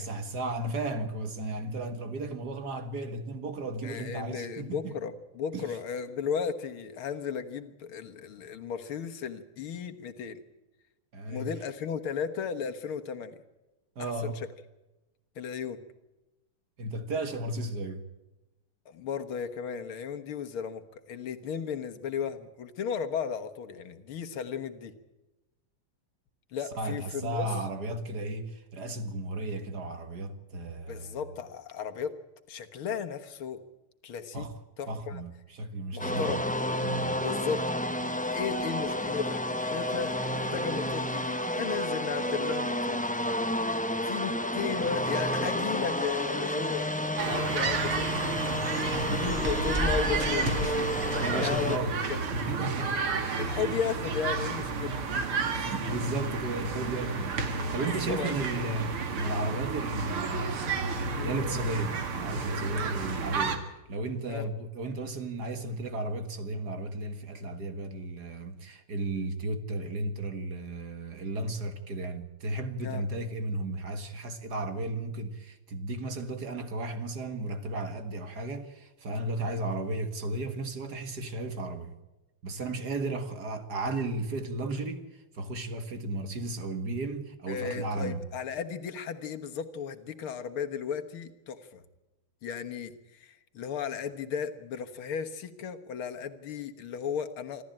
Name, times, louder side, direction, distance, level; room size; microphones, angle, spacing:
voice 1, 0.0-5.0 5.5-5.8 11.1-11.5 14.0-14.4 16.8-18.1 26.8-31.4 34.3-34.6 34.9-36.4 36.8-37.2 48.7-49.4 51.2-52.0 52.3-53.0 55.5-63.6 63.9-82.0 82.4-88.2, right 2 dB, 50° right, 2.0 m, -34 dB
voice 2, 3.8-10.4 11.3-13.4 14.0-14.3 15.4-15.8 18.9-20.8 21.1-24.9 26.5-27.5 30.9-32.1 32.5-33.6 34.0-34.5 34.8-35.2 35.9-36.5 37.2-38.0 38.3-43.0 44.0-48.4 49.0-50.9 51.4-51.8 52.1-52.2 53.4-54.9 58.1-58.4 61.2-61.4 62.8-62.9 64.3-64.4 72.8-73.0 87.5-91.8 92.4-97.6, left 7 dB, 75° left, 2.2 m, -35 dB
sound 1, 36.0-51.8, left 1 dB, 10° left, 0.4 m, -30 dB
sound 2, 47.2-63.6, right 4 dB, 80° right, 2.9 m, -31 dB
26.0 x 13.5 x 8.8 m
omnidirectional pair, 2.4 m